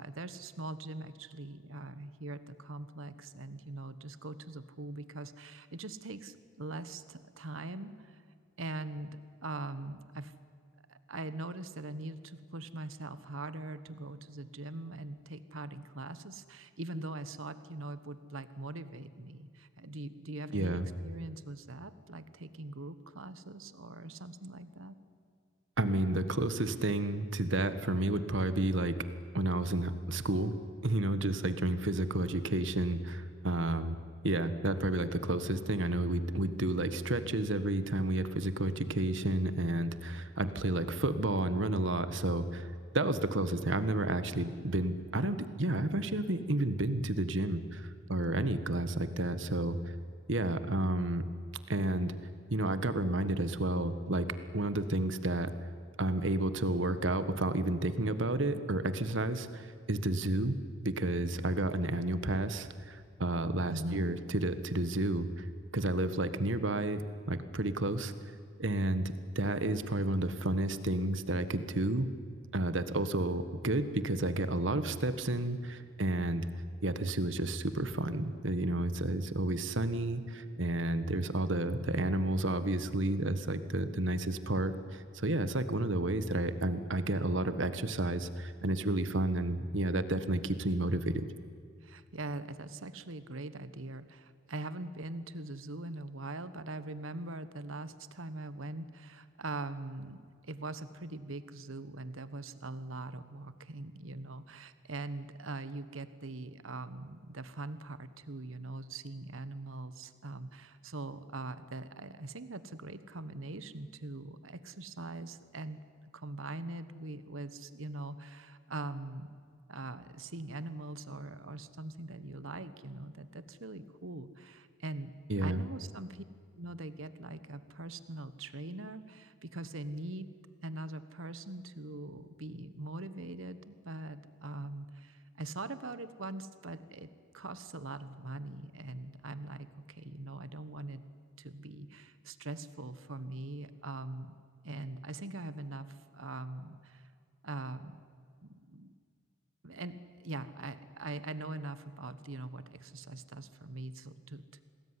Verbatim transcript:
There's a small gym actually uh, here at the complex, and you know, just go to the pool because it just takes less time. And um, I've I noticed that I needed to push myself harder to go to the gym and take part in classes, even though I thought, you know, it would like motivate me. Do you, do you have any Yeah. experience with that, like taking group classes or something like that? I mean, the closest thing to that for me would probably be like when I was in school, you know, just like during physical education. Um, yeah, that'd probably be like the closest thing. I know we we do like stretches every time we had physical education, and I'd play like football and run a lot. So that was the closest thing. I've never actually been. I don't. Yeah, I've actually haven't even been to the gym or any class like that. So yeah, um, and you know, I got reminded as well. Like one of the things that I'm able to work out without even thinking about it or exercise is the zoo, because I got an annual pass uh, last Mm-hmm. year to the to the zoo because I live like nearby, like pretty close, and that is probably one of the funnest things that I could do. Uh, that's also good because I get a lot of steps in, and yeah, the zoo is just super fun. Uh, You know, it's it's always sunny, and there's all the the animals. Obviously, that's like the the nicest part. So yeah, it's like one of the ways that I I, I get a lot of exercise, and it's really fun, and yeah, that definitely keeps me motivated. Yeah, that's actually a great idea. I haven't been to the zoo in a while, but I remember the last time I went, um, it was a pretty big zoo, and there was a lot of walking, you know, and uh, you get the um, the fun part too, you know, seeing animals. Um, so uh, the, I, I think that's a great combination to exercise and combine it with, with you know. Um, uh, seeing animals or, or something that you like, you know, that that's really cool. And I Yeah. know some people, you know, they get like a personal trainer because they need another person to be motivated. But um, I thought about it once, but it costs a lot of money. And I'm like, okay, you know, I don't want it to be stressful for me. Um, and I think I have enough. Um, um, and yeah, I, I, I know enough about you know what exercise does for me, so to, to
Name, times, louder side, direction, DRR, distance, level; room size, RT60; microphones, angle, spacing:
voice 1, 0.0-8.2 8.6-10.3 10.9-25.0 63.7-64.1 91.8-115.8 116.1-119.3 119.7-125.1 125.4-126.2 126.6-130.3 130.6-137.1 137.3-141.0 141.4-144.3 144.6-147.1 147.4-148.0 148.4-148.9 149.6-154.6, right 2 dB, 85° right, 14 dB, 1.3 m, -42 dB
voice 2, 20.5-20.9 25.8-29.0 29.3-30.5 30.8-34.0 34.2-42.7 42.9-49.9 50.3-51.2 51.7-52.1 52.5-54.3 54.5-55.5 56.0-60.6 60.8-65.5 65.7-68.1 68.6-72.1 72.5-76.5 76.8-91.3 125.3-125.6, right 1 dB, 70° right, 12 dB, 1.4 m, -31 dB
28.0 x 20.0 x 9.8 m, 2.1 s
head